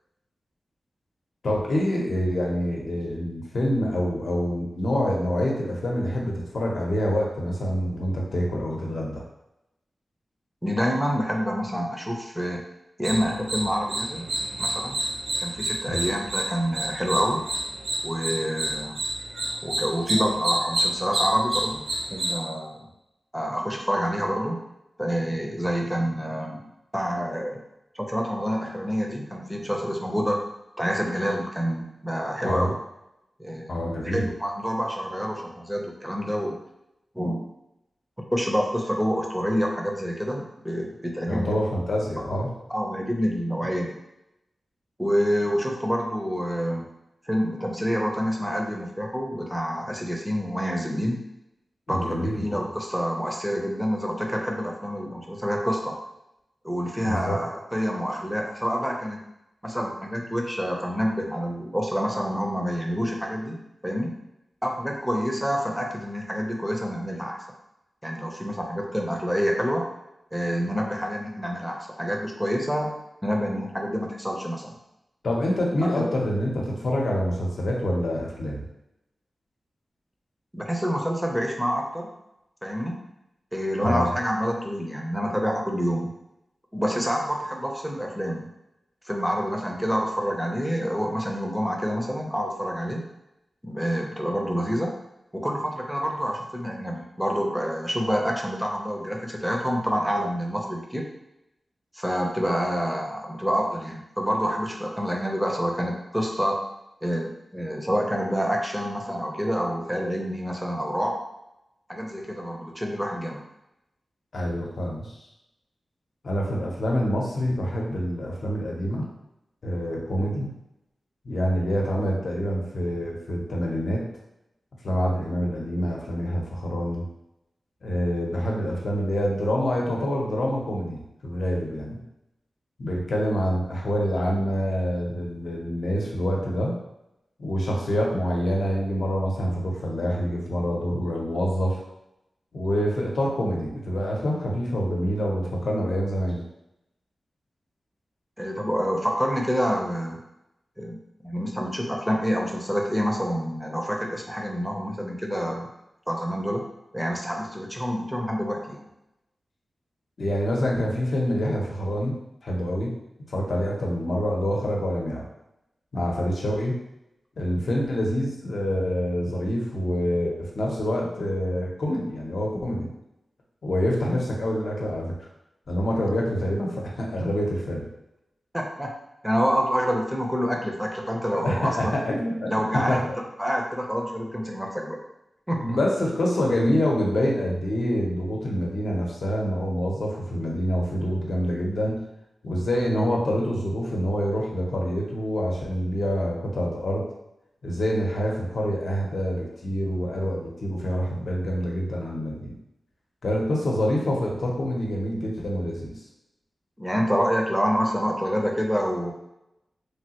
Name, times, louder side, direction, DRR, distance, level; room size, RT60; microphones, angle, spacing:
voice 1, 1.4-9.2 15.8-16.1 32.4-32.7 33.7-34.3 41.3-42.5 51.9-52.6 57.0-57.4 75.2-78.6 83.8-84.1 114.3-115.1 116.2-119.1 119.6-120.5 121.2-124.1 124.8-127.0 127.8-132.0 132.8-136.7 137.4-141.8 142.5-146.4 160.2-162.2 162.4-163.0 163.3-165.3 165.9-166.8 167.4-172.9 173.6-175.2 175.7-177.9 181.3-182.5 182.9-183.1 185.6-192.0 192.4-197.1 197.6-202.6 203.2-205.9, equal, 70° left, -2 dB, 0.7 m, -26 dB
voice 2, 10.6-12.6 13.0-14.3 14.6-15.0 15.4-17.4 18.0-19.0 19.6-21.8 22.1-22.9 23.3-24.6 25.0-26.6 26.9-27.6 27.9-30.4 30.8-32.8 33.4-33.7 34.0-36.6 37.1-37.4 38.3-41.6 42.7-44.0 45.0-46.9 47.3-51.2 51.9-55.9 56.6-59.2 59.6-63.6 63.8-64.1 64.6-67.4 68.0-69.8 70.3-72.9 73.2-74.8 76.0-76.1 80.5-82.1 82.6-83.0 83.5-86.1 86.7-88.5 89.1-93.0 93.6-94.9 95.3-101.0 101.9-106.6 107.0-111.2 111.9-113.4 148.4-150.2 150.8-155.7 156.1-156.6 156.9-158.9 178.5-178.9 179.2-182.0 182.5-183.0 183.4-185.0 185.5-185.8 206.8-209.1, equal, 5° right, 0 dB, 0.6 m, -27 dB
sound 1, 13.0-22.3, right 1 dB, 70° right, 0.6 m, -29 dB
3.2 x 2.3 x 2.9 m, 0.88 s
wide cardioid pair, 75°, 0 cm